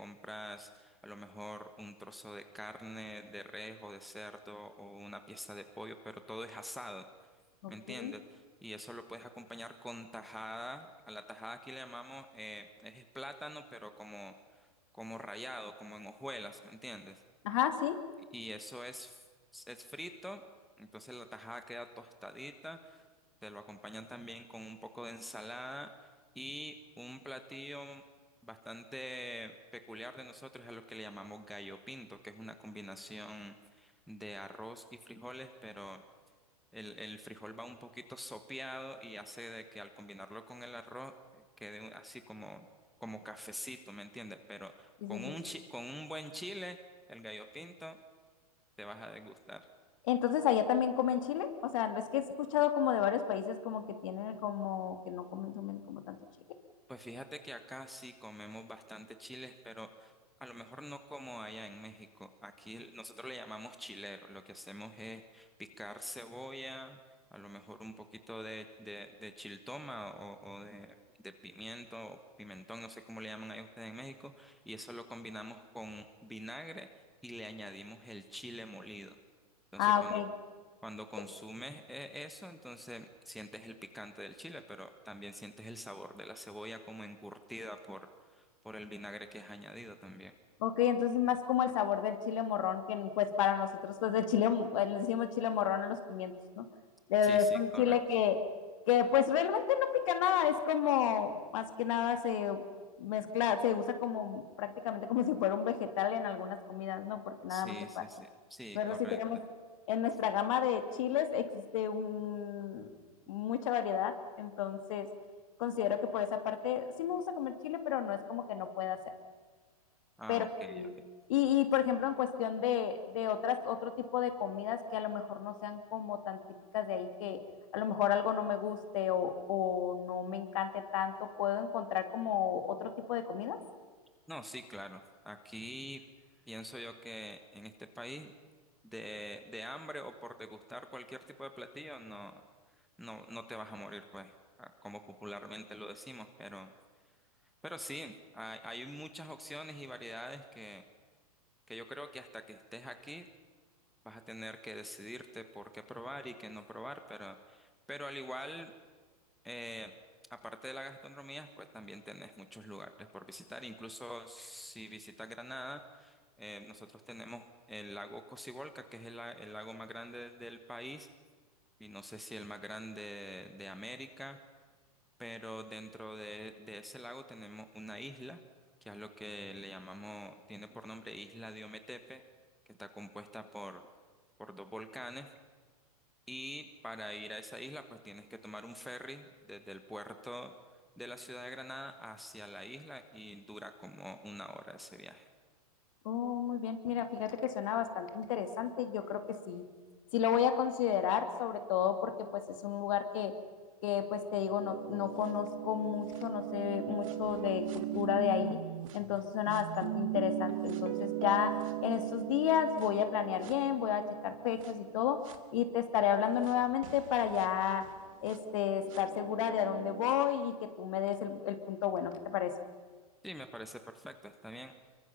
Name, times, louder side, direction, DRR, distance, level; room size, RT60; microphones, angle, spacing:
voice 1, 0.0-7.1 7.7-14.7 15.0-17.2 18.3-19.2 19.5-20.4 20.8-23.0 23.4-26.1 26.3-28.0 28.4-36.0 36.7-42.7 43.0-46.8 47.1-48.0 48.8-49.7 56.9-60.1 60.4-67.0 67.3-71.0 71.2-76.9 77.2-79.2 79.7-80.2 80.8-88.1 88.4-90.4 97.2-98.0 107.5-109.2 120.2-121.1 134.3-136.0 136.5-138.3 138.8-142.4 143.0-146.7 147.6-150.8 151.7-153.3 154.0-158.7 159.4-159.9 160.3-171.1 171.8-174.4 175.2-178.4 178.8-182.2 182.7-183.8 184.4-185.3 186.3-190.5 191.0-195.3 223.2-224.7, equal, ahead, 8 dB, 1.4 m, -46 dB
voice 2, 7.6-8.1 17.4-18.0 45.0-45.3 50.1-56.2 79.8-80.3 90.6-96.6 97.1-98.4 98.9-102.6 103.0-108.0 108.7-109.4 109.9-112.9 113.3-115.1 115.6-119.1 120.3-120.9 121.3-126.4 126.7-127.4 127.7-133.6 196.0-199.2 199.5-199.6 200.1-203.3 203.8-208.6 208.9-215.2 215.5-217.9 218.2-222.5, left 9 dB, 55° left, 8 dB, 2.5 m, -32 dB
sound 1, 204.6-209.0 209.5-215.4 216.4-216.5 216.8-220.1, right 18 dB, 55° right, 1.7 m, -39 dB
24.5 x 23.5 x 5.8 m, 1.5 s
hypercardioid pair, 110°, 20 cm